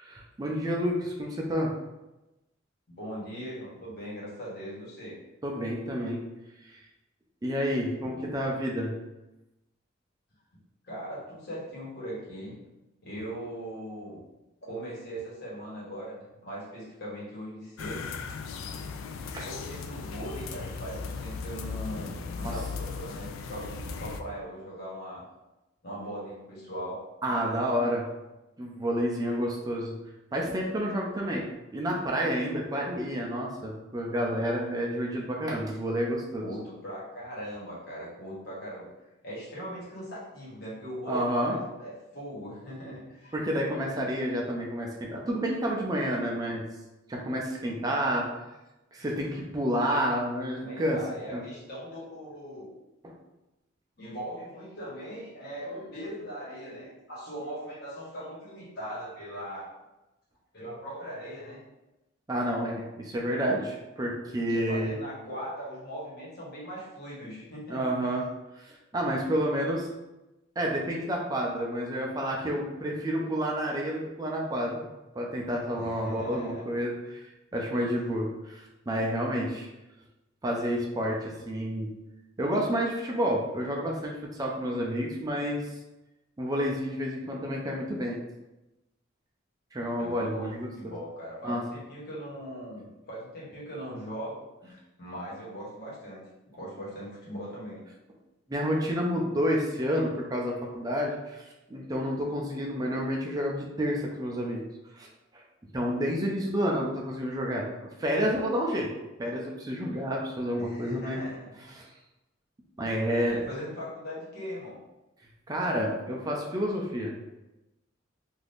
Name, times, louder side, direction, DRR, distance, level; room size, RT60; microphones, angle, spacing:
voice 1, 0.0-1.7 5.4-6.2 6.7-6.8 7.4-9.0 19.3-19.5 22.4-22.5 27.2-28.1 28.6-30.0 30.3-36.5 41.1-41.6 43.3-46.6 47.1-48.3 48.9-51.0 51.3-51.4 53.0-53.2 62.3-65.0 67.7-68.2 68.6-69.9 70.6-74.8 75.1-77.2 77.5-79.7 80.4-81.9 82.4-85.6 86.4-88.2 89.7-90.9 91.4-91.6 98.5-101.4 101.7-104.6 105.0-105.1 105.3-105.4 105.7-108.9 109.2-111.2 111.7-111.8 112.8-113.4 115.5-117.1, equal, 20° right, -2 dB, 0.4 m, -29 dB
voice 2, 3.0-5.2 8.0-8.4 10.9-12.5 13.0-14.2 14.6-18.1 19.4-23.7 24.0-25.2 25.8-27.0 36.4-38.9 39.2-43.4 50.6-52.7 54.0-59.8 60.5-61.6 64.5-68.1 75.7-76.6 77.8-78.0 90.0-96.3 96.5-97.9 110.6-111.5 113.3-114.8, equal, 55° left, -7 dB, 1.2 m, -40 dB
sound 1, 17.8-24.2, left 4 dB, 85° left, 0.3 m, -37 dB
2.6 x 2.5 x 3.4 m, 1.0 s
head